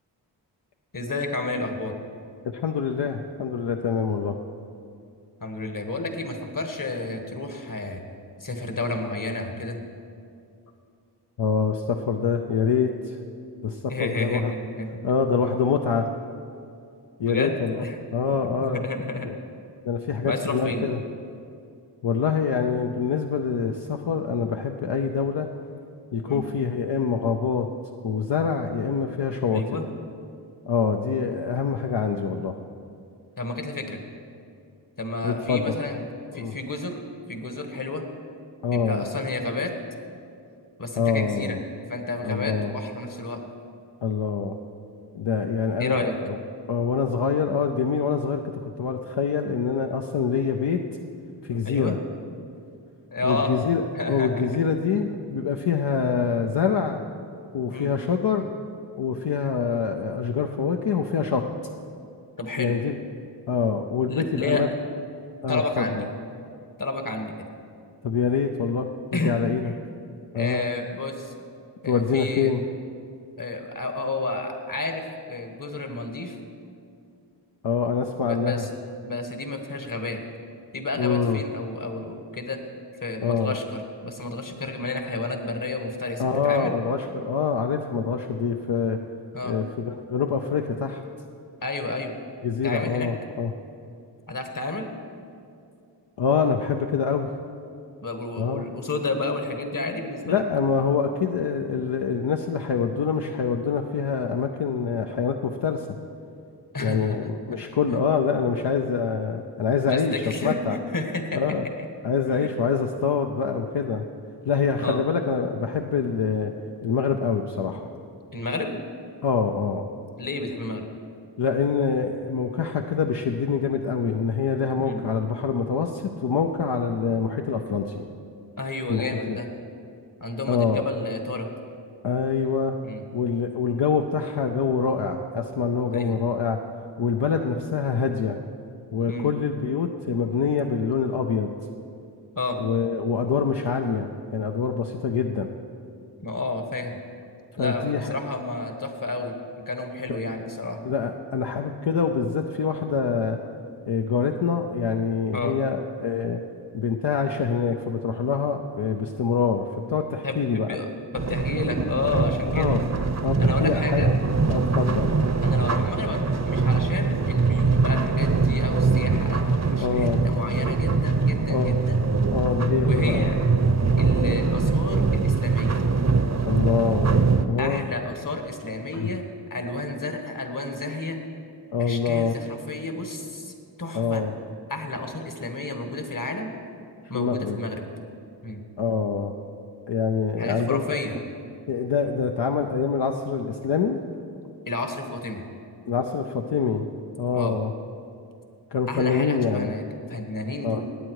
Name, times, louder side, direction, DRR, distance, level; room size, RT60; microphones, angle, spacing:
voice 1, 0.9-1.9 5.4-8.0 8.4-9.8 13.9-14.9 17.2-18.0 18.6-19.3 20.2-20.9 26.3-26.4 29.5-29.8 33.4-34.0 35.0-36.0 36.3-37.0 37.3-38.0 38.7-39.7 40.8-41.6 41.9-43.4 45.8-46.1 51.6-52.0 53.1-53.6 53.9-54.5 57.7-57.9 62.4-62.8 64.1-64.6 65.5-66.0 66.8-67.3 69.1-69.3 70.3-71.3 71.8-72.5 73.4-76.4 78.2-78.7 79.0-80.2 80.7-82.6 83.0-86.7 89.3-89.5 91.6-92.1 92.6-93.1 94.3-94.9 98.0-100.4 106.7-107.3 109.9-111.4 112.4-112.5 114.8-115.0 118.3-118.8 120.2-120.9 124.8-125.1 128.6-129.5 130.2-131.5 132.8-133.0 135.9-136.2 139.1-139.3 142.3-142.6 146.2-147.0 147.6-150.9 155.3-155.6 160.2-160.9 161.1-162.8 163.4-164.1 165.4-172.0 172.8-173.4 174.0-175.8 177.6-179.2 179.5-181.2 181.8-183.5 183.8-184.2 184.7-186.5 187.1-187.9 188.4-188.6 190.4-191.1 194.7-195.4 197.3-197.6 198.9-199.8 200.1-200.9, left 3 dB, 50° left, 5 dB, 1.5 m, -31 dB
voice 2, 2.6-4.4 11.4-13.2 13.6-14.5 15.0-16.1 17.2-17.8 18.1-18.8 19.2-19.3 19.8-21.0 22.0-25.5 26.1-27.7 28.0-29.8 30.7-32.5 35.2-35.7 36.3-36.6 38.6-39.1 41.0-41.6 42.2-42.7 44.0-44.6 45.1-46.4 46.7-48.4 48.8-50.8 51.4-52.0 53.2-53.8 54.1-57.0 57.5-58.5 59.0-61.5 62.6-63.0 63.5-64.7 65.4-66.0 68.0-69.7 70.3-70.7 71.8-72.6 77.6-78.6 81.0-81.4 83.2-83.6 86.2-89.0 89.4-91.0 92.4-93.5 96.2-97.3 98.4-98.7 100.3-105.9 106.8-110.8 111.3-111.7 112.0-114.0 114.4-116.5 116.8-117.9 119.2-119.9 121.4-128.1 128.9-129.4 130.5-130.8 132.0-132.8 133.1-136.6 137.0-138.4 138.9-141.5 142.6-144.1 144.3-145.5 147.6-148.1 150.8-153.4 153.9-156.4 156.7-160.7 162.5-162.8 163.2-164.1 164.5-165.2 169.8-170.2 171.5-171.8 172.3-173.2 176.5-177.1 177.4-177.9 178.9-179.2 181.7-182.4 183.9-184.4 187.1-187.6 188.8-189.3 189.9-191.0 191.7-194.0 195.9-196.9 197.2-197.7 198.7-199.7 200.6-200.8, left 6 dB, 75° left, 4 dB, 0.7 m, -25 dB
sound 1, 161.2-177.5, right 4 dB, 40° right, 0.7 m, -23 dB
18.5 x 8.8 x 4.8 m, 2.4 s
wide cardioid pair, 55°, 43 cm